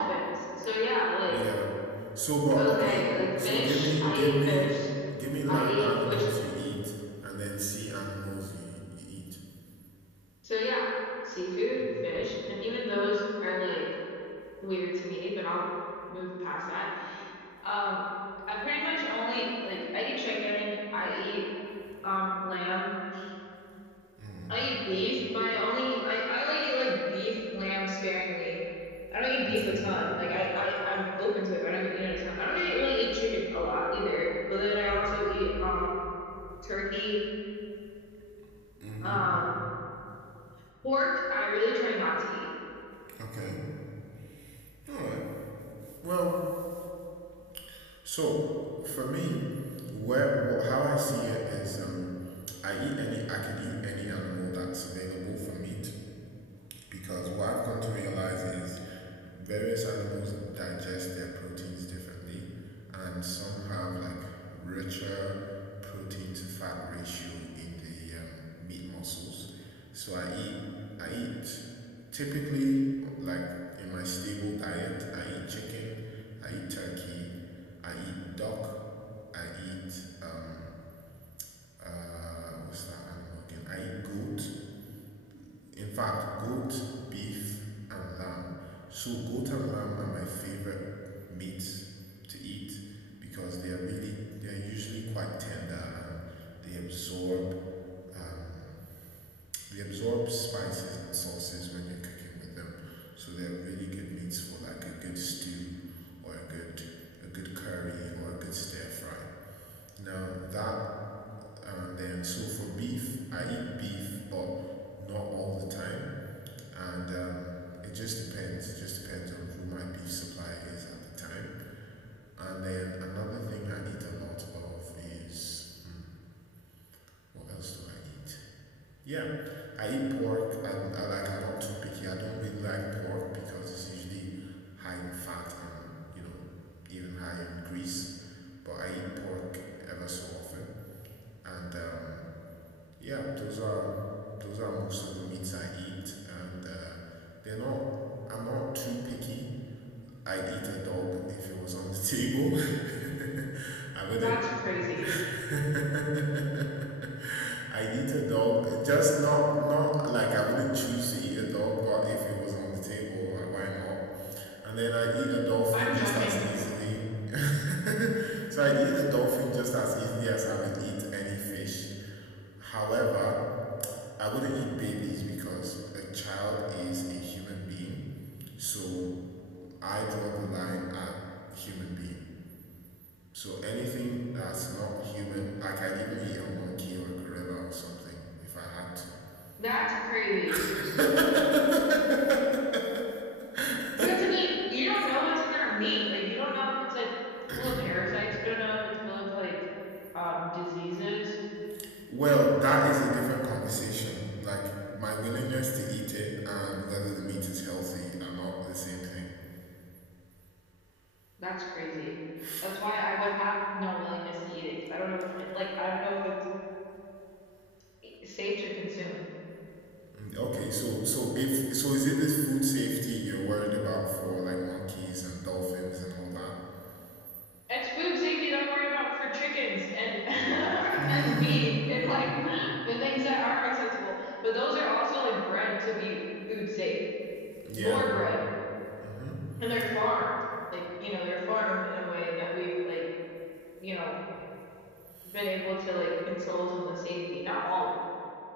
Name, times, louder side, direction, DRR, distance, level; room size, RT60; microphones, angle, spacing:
voice 1, 0.0-1.4 2.6-4.9 5.5-6.3 10.4-11.0 11.2-13.9 14.6-15.6 16.1-17.3 17.6-18.1 18.5-21.5 22.0-23.3 24.5-28.6 29.1-36.1 36.6-37.2 39.0-39.6 40.8-42.5 154.2-154.4 154.6-155.1 165.7-166.6 189.6-190.6 194.0-197.1 197.6-199.5 200.1-201.4 211.4-212.2 212.6-216.3 218.0-219.3 227.7-236.2 236.5-237.0 237.8-238.4 239.6-240.4 240.7-243.0 243.8-244.2 245.2-247.9, left 1 dB, 30° left, -4 dB, 0.4 m, -31 dB
voice 2, 1.2-1.7 2.0-3.1 3.4-4.7 5.1-6.9 7.2-9.4 24.2-24.5 29.5-29.8 38.8-39.2 43.2-43.6 44.3-44.6 44.9-45.3 46.0-46.4 47.7-49.5 49.9-52.3 52.6-55.9 56.9-70.6 71.0-71.6 72.1-73.5 73.8-77.3 77.8-78.8 79.3-80.7 81.8-84.5 85.3-87.6 87.9-90.8 91.3-91.8 92.3-97.6 98.1-98.8 99.5-106.9 107.2-109.3 109.6-110.8 111.6-116.1 116.7-117.6 117.8-122.0 122.4-126.1 127.3-128.4 129.0-136.4 136.9-140.7 141.4-142.2 143.0-144.0 144.4-147.9 148.3-149.5 150.3-154.4 155.0-173.4 173.8-173.9 174.2-178.0 178.6-179.1 179.8-181.2 181.5-182.2 183.3-189.2 190.5-193.1 193.5-194.1 194.9-195.0 197.5-197.8 201.7-209.3 212.4-212.7 215.4-215.7 220.1-226.8 230.4-230.6 231.0-231.7 232.1-232.2 237.6-238.0 239.0-239.4 245.2-245.4, right 1 dB, 60° right, 1 dB, 0.3 m, -33 dB
2.8 x 2.4 x 3.7 m, 2.8 s
head